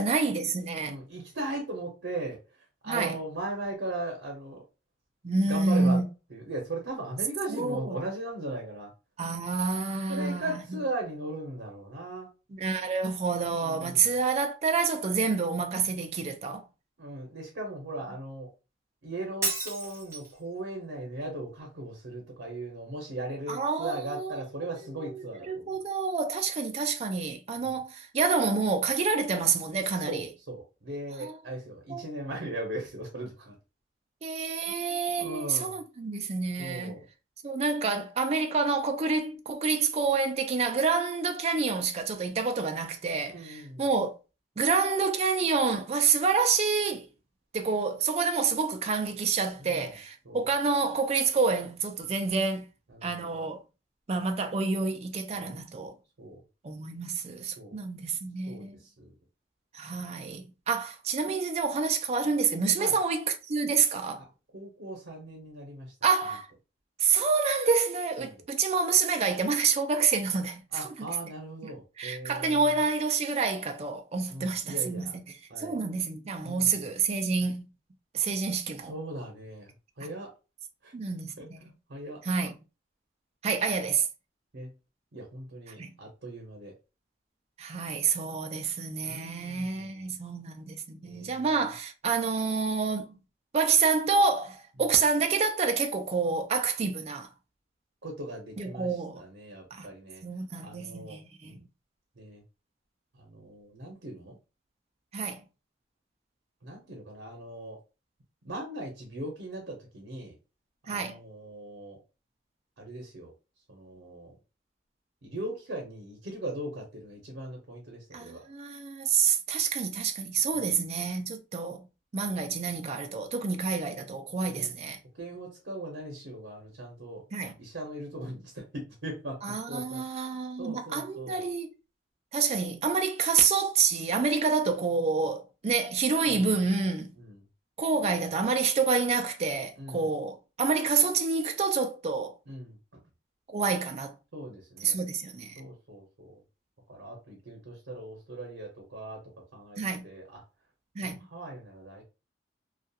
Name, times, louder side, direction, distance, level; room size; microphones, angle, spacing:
voice 1, 0.0-0.9 2.9-3.2 5.2-6.0 7.5-8.0 9.2-10.8 12.5-16.6 23.5-30.3 31.2-31.4 31.9-32.0 34.2-37.0 37.4-44.2 44.6-47.1 47.5-52.7 53.0-53.6 54.1-55.9 56.6-58.8 59.7-64.2 66.0-66.5 67.0-71.1 72.0-75.2 75.6-77.7 78.1-78.9 80.9-81.6 82.2-82.6 83.4-84.1 85.8-85.9 87.6-93.1 93.5-97.3 98.6-99.2 99.7-99.9 100.2-101.6 105.1-105.4 110.9-111.2 118.1-121.8 122.1-125.0 127.3-127.5 129.4-131.7 132.3-137.1 137.8-142.3 143.5-144.1 144.8-145.5 149.8-150.0 151.0-151.2, right 5 dB, 35° right, 0.4 m, -28 dB
voice 2, 0.8-2.4 2.8-4.6 5.4-6.0 6.3-8.9 10.1-12.3 13.6-14.2 17.0-18.5 19.0-25.5 27.6-27.8 30.1-33.5 34.7-34.8 35.2-35.7 36.6-37.0 43.3-43.8 49.6-49.9 50.3-50.5 52.9-53.3 55.3-55.6 56.2-56.4 57.6-57.8 58.5-58.6 59.0-59.1 62.8-63.0 64.5-65.9 68.2-68.4 70.7-72.6 74.3-75.1 75.5-75.8 76.4-76.7 78.9-79.7 80.0-80.3 80.8-80.9 81.4-81.5 81.9-82.2 84.5-84.7 85.1-86.7 89.0-90.0 91.0-91.5 98.0-98.9 99.1-100.2 100.6-101.6 102.2-102.4 103.3-104.4 106.6-107.8 108.4-110.3 110.9-112.0 112.8-113.3 113.7-114.3 115.2-118.4 120.6-120.7 124.5-124.7 125.2-127.2 127.6-130.3 130.6-131.4 136.3-136.4 137.2-137.4 139.8-140.1 142.5-143.0 144.3-145.0 145.6-146.4 146.9-149.2 149.5-150.4 151.0-152.0, right 1 dB, 85° right, 0.7 m, -38 dB
Shatter, 19.4-20.4, right 3 dB, 15° right, 0.9 m, -32 dB
2.3 x 2.3 x 2.6 m
head